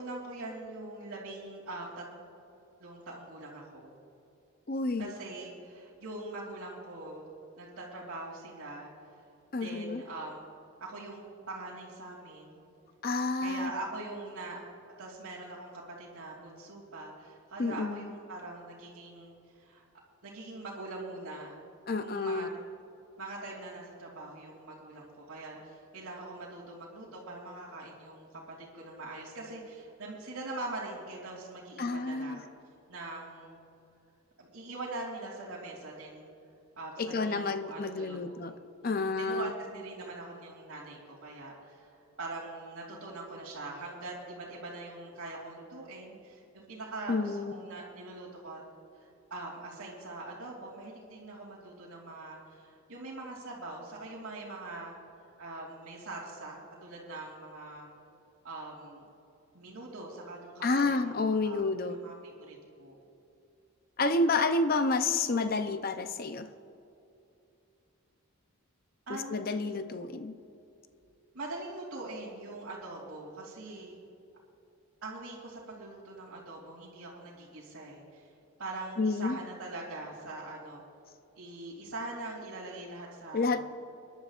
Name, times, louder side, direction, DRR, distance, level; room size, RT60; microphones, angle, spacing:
voice 1, 0.0-2.3 2.8-4.0 5.0-7.3 7.6-8.9 9.6-10.4 10.8-12.7 13.4-14.6 15.0-19.8 20.2-21.5 21.9-22.5 23.2-28.3 28.6-32.4 32.9-33.6 34.4-36.3 36.8-38.5 38.8-48.6 49.0-55.0 55.4-57.9 58.4-59.0 59.5-61.6 62.0-63.0 69.1-69.4 71.3-74.0 75.0-78.3 78.6-80.9 81.3-83.6, right 2 dB, 80° right, -8 dB, 2.8 m, -43 dB
voice 2, 4.7-5.1 9.5-10.0 13.0-13.7 17.6-18.1 21.9-22.5 31.8-32.4 37.0-38.5 38.8-39.5 47.1-47.5 60.6-62.0 64.0-66.5 69.1-70.3 79.0-79.4 83.3-83.6, left 3 dB, 40° left, 9 dB, 0.6 m, -29 dB
28.5 x 11.0 x 2.5 m, 2.7 s
head